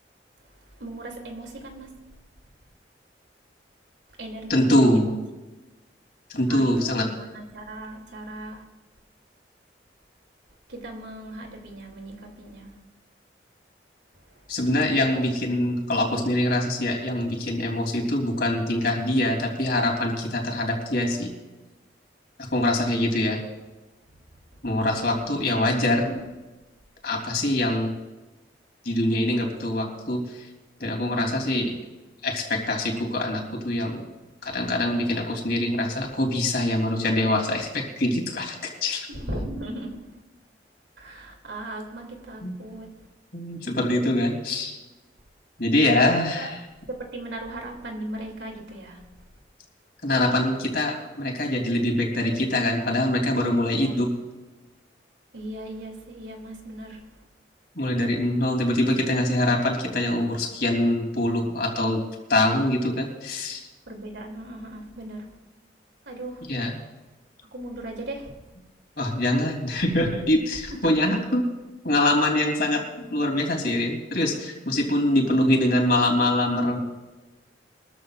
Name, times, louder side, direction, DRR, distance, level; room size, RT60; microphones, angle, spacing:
voice 1, 0.7-1.9 4.2-5.1 6.5-8.6 10.7-12.8 14.2-14.5 24.1-24.4 24.7-24.8 25.2-25.3 39.1-40.1 41.0-42.9 46.4-46.5 46.9-49.1 53.7-54.0 55.3-57.1 63.9-65.4 66.1-66.4 67.5-68.4 69.9-70.0 70.7-70.9, right 1 dB, 85° right, 2 dB, 2.8 m, -38 dB
voice 2, 4.5-5.1 6.3-7.1 14.5-21.3 22.5-23.4 24.6-26.2 27.0-27.9 28.8-30.5 30.8-31.7 32.2-34.1 34.4-38.5 38.8-39.1 42.4-42.5 43.3-44.8 45.6-46.6 50.0-54.1 57.7-62.0 62.3-63.6 66.4-66.8 69.0-71.5 71.8-72.8 73.1-76.8, left 1 dB, 60° left, 0 dB, 3.2 m, -24 dB
22.5 x 14.0 x 2.5 m, 1.1 s
head